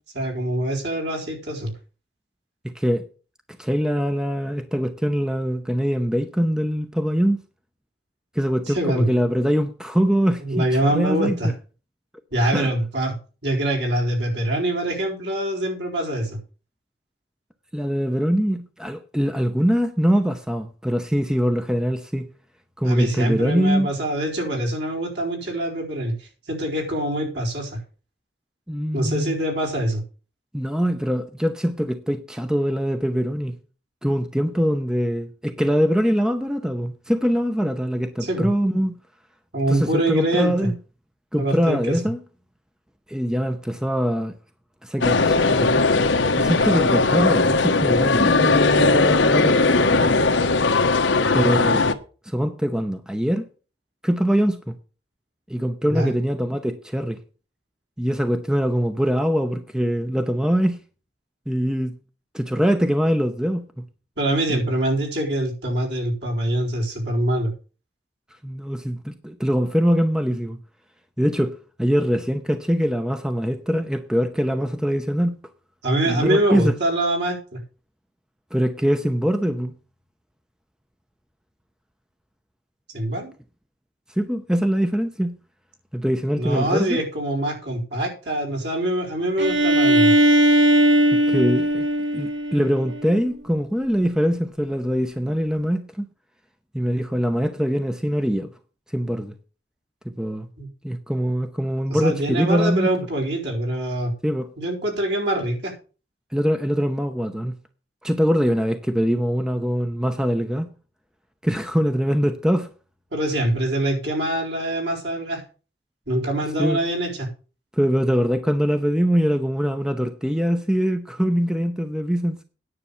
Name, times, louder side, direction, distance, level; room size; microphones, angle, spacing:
voice 1, 0.1-1.7 8.7-9.1 10.4-11.5 12.3-13.2 13.4-16.4 22.8-27.8 28.9-30.0 38.2-38.5 39.5-40.5 41.4-42.0 55.9-56.1 64.2-67.5 75.8-77.6 82.9-83.3 86.4-90.1 100.6-100.7 101.9-104.1 104.6-105.7 113.1-115.4 116.1-117.3, right 1 dB, 65° right, 4.3 m, -24 dB
voice 2, 2.7-3.1 3.6-7.4 8.3-10.6 10.9-11.4 12.5-12.7 17.7-22.3 22.8-23.9 28.7-29.4 30.5-33.5 34.0-39.0 39.7-40.7 41.3-42.2 43.1-44.3 44.8-45.8 46.4-50.1 51.3-51.9 52.2-53.5 54.0-54.8 55.5-57.2 58.0-60.8 61.5-62.0 62.3-63.7 64.5-64.6 68.4-70.6 71.2-75.3 76.1-76.7 78.5-79.7 84.2-85.3 85.9-87.0 91.1-91.9 92.1-96.1 96.7-98.5 98.9-99.3 100.0-100.5 100.8-102.9 104.2-104.5 106.3-107.5 108.0-110.7 111.4-112.7 116.6-116.8 117.7-122.4, equal, 5° right, 0.7 m, -23 dB
sound 1, 45.0-51.9, left 3 dB, 85° left, 1.2 m, -18 dB
Bowed string instrument, 89.4-93.1, right 1 dB, 85° right, 2.3 m, -18 dB
9.8 x 6.9 x 6.9 m
head